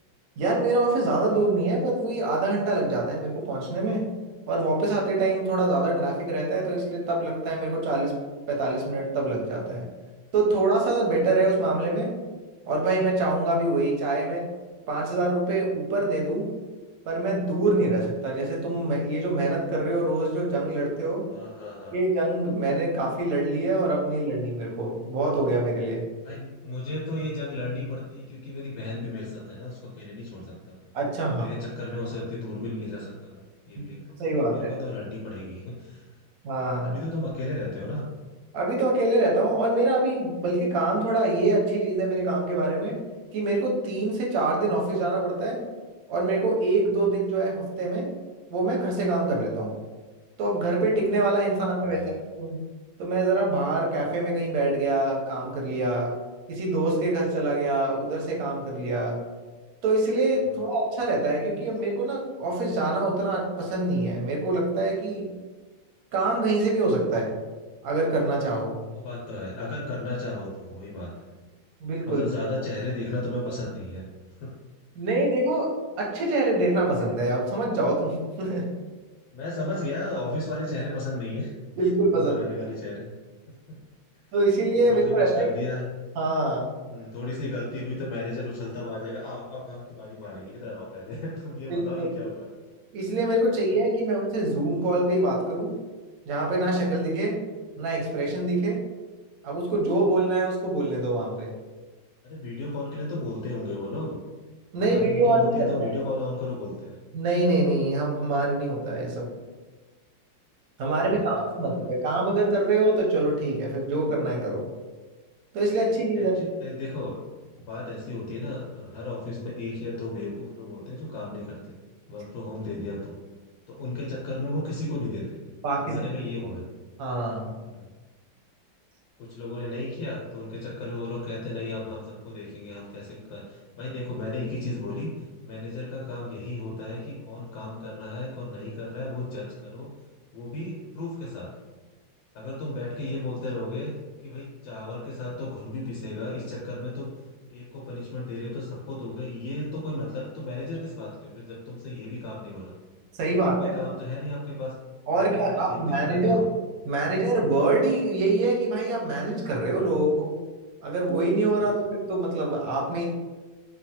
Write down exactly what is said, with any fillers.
यार मेरा ऑफिस ज्यादा दूर नहीं है, बस वही आधा घंटा लग जाता है मेरे को पहुंचने में। और वापस आते टाइम थोड़ा ज्यादा ट्रैफिक रहता है, तो इसलिए तब लगता है मेरे को चालीस पैंतालीस मिनट तब लग जाता है। तो थोड़ा सा बेटर है उस मामले में। और भाई मैं चाहूंगा भी वही, चाहे मैं पाँच हजार रुपये ऊपर दे दूँ, पर मैं दूर नहीं रह सकता। जैसे तुम मे- ये जो मेहनत कर रहे हो, रोज जो जंग लड़ते हो, हाँ हाँ हाँ। ये जंग मैंने काफी लड़ ली है और अब नहीं लड़नी मेरे को, बहुत हो गया मेरे लिए। भाई मुझे तो ये जंग लड़नी पड़ती है क्योंकि मेरी बहन भी मेरे साथ है ना, उसको अकेले नहीं छोड़ सकता। अच्छा तो हाँ। मेरे चक्कर में उसे इतनी दूर भी नहीं ले जा सकता। ये भी दिक्कत है, सही तो बात मेरे है। को तो लड़नी पड़ेगी। अभी तो हाँ। तुम अकेले रहते हो ना? अभी तो अकेले रहता हूँ, और मेरा अभी बल्कि काम थोड़ा, ये अच्छी चीज़ है मेरे काम के बारे में, कि मेरे को तीन से चार दिन ऑफिस जाना पड़ता है। और मेरे को एक दो दिन जो है हफ्ते में, वो मैं घर से काम कर लेता हूँ। तो अब घर पे टिकने वाला इंसान मैं वैसे नहीं हूँ। तो मैं ज़रा बाहर कैफे में कहीं बैठ गया, काम कर लिया, किसी दोस्त के घर चला गया, उधर से काम कर लिया। तो इसलिए थोड़ा अच्छा रहता है, क्योंकि अब मेरे को ना ऑफिस जाना उतना पसंद नहीं है। मेरे को लगता है कि काम कहीं से भी हो सकता है अगर करना चाहो। वो बात तो है, अगर करना चाहो तो वही बात है। बिल्कुल। मतलब ज्यादा चेहरे दिखना तुम्हें पसंद नहीं है? नहीं देखो, अच्छे चेहरे देखना पसंद है, आप समझ जाओ तुम। मैं समझ गया, ऑफिस वाले चेहरे पसंद नहीं है। बिल्कुल पसंद नहीं है। नॉर्मली चेहरे। तो इसीलिए जो मेरे भी को कुछ रहता है कर कि दिया, हाँ। हम्म, थोड़ी सी गलती हुई तो मैनेजर उछलता मार जाएगा, आओ अब हम तुम्हारी मारेंगे, इधर आओ पहले। तुम ये बताओ ये क्या बिल्कुल। हुआ। इसलिए मेरे को चाहिए कि मैं उनसे जूम कॉल पे ही बात करूं, जहाँ पे ना शक्ल दिखे, ना एक्सप्रेशन दिखे। अब उसको जो बोलना है उसको बोलने दो वहां पे। अरे वीडियो कॉल के लिए तो बोलते होंगे वो लोग। नहीं, अगर वीडियो मीटिंग ऑन नहीं होती है तो करते वीडियो हैं। कॉल ऑन करो बोलते हैं। नहीं नहीं नहीं, हम हमारे नहीं होता है सब। हमारे भी काम से मतलब है, काम अगर कर रहे हो तो चलो ठीक है, फिर जो करना है करो। तो इसलिए अच्छी चीज है। एक्चुअली देखो, बात ऐसी होती है ना, हर ऑफिस में एक या दो बेवकूफ लोग होते हैं जो काम नहीं करते। वर्क फ्रॉम होम दे दिया तो तो उनके चक्कर में वो किसी को नहीं देते। बाकी हमारे सब। में ये हुआ है। हाँ। हाँ, कुछ लोगों ने नहीं किया तो उनके चक्कर में वो लोग कहते नहीं, अब हम सबको देखेंगे, हम कैसे कर... भाई देखो, मैंने एक ही चीज बोली, मैनेजर का काम यही होता है कि कौन काम कर रहा है कौन नहीं कर रहा है वो जज करो, वो भी प्रूफ के साथ। अगर तुम बैठ के ये बोलते रहोगे कि भाई चावल के साथ तो घुन भी पिसेगा, इस चक्कर में तुम एक को पनिशमेंट दे रहे हो तो सबको दोगे, ये तो कोई मतलब नहीं, तो मैनेजर किस बात के हो फिर, जब तुमसे ये भी काम नहीं हो रहा। सही बात कोई है। काम तो है नहीं आपके पास, और क्या, तो आप जितनी जल्दी मैनेजर, करो। मैनेजर वर्ड ही यही है कि भाई आप मैनेज कर रहे हो लोगों को। अगर वही नहीं हो रहा तो फिर तो मतलब आप में ही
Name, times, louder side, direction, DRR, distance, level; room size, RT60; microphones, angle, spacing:
voice 1, 0.4-4.1 4.5-8.2 8.5-9.8 10.3-12.1 12.7-14.5 14.9-16.5 17.1-21.2 21.9-26.0 30.9-31.5 33.8-33.9 34.2-34.7 36.4-37.0 38.5-43.0 43.3-45.6 46.1-48.1 48.5-49.7 50.4-52.6 53.0-56.1 56.5-59.2 59.8-65.3 66.1-67.3 67.8-68.8 71.8-72.2 75.0-75.7 76.0-78.7 81.8-82.4 84.3-85.5 86.2-86.7 91.7-92.1 92.9-95.7 96.3-97.4 97.8-98.8 99.4-101.5 104.7-105.9 107.1-109.3 110.8-114.7 115.5-116.4 125.6-126.0 127.0-127.6 153.2-153.8 155.1-156.5 156.8-160.3 160.8-163.0, right 2 dB, 65° right, -2 dB, 0.9 m, -25 dB
voice 2, 21.3-22.0 26.2-30.7 31.3-34.0 34.4-36.1 36.8-38.0 51.6-52.2 60.4-60.7 68.9-71.3 72.1-74.0 74.4-74.5 75.0-75.1 79.3-81.5 82.1-83.2 83.5-83.8 84.7-85.9 86.9-92.5 102.2-104.2 104.8-107.0 111.1-111.9 116.1-117.2 117.6-121.7 122.1-123.1 123.7-125.5 125.8-126.6 127.6-127.9 129.2-139.9 140.3-141.5 142.3-143.9 144.2-147.1 147.4-152.7 153.4-154.8 155.2-156.4, left 2 dB, 90° left, -4 dB, 1.4 m, -34 dB
3.3 x 2.2 x 2.8 m, 1.3 s
omnidirectional pair, 2.1 m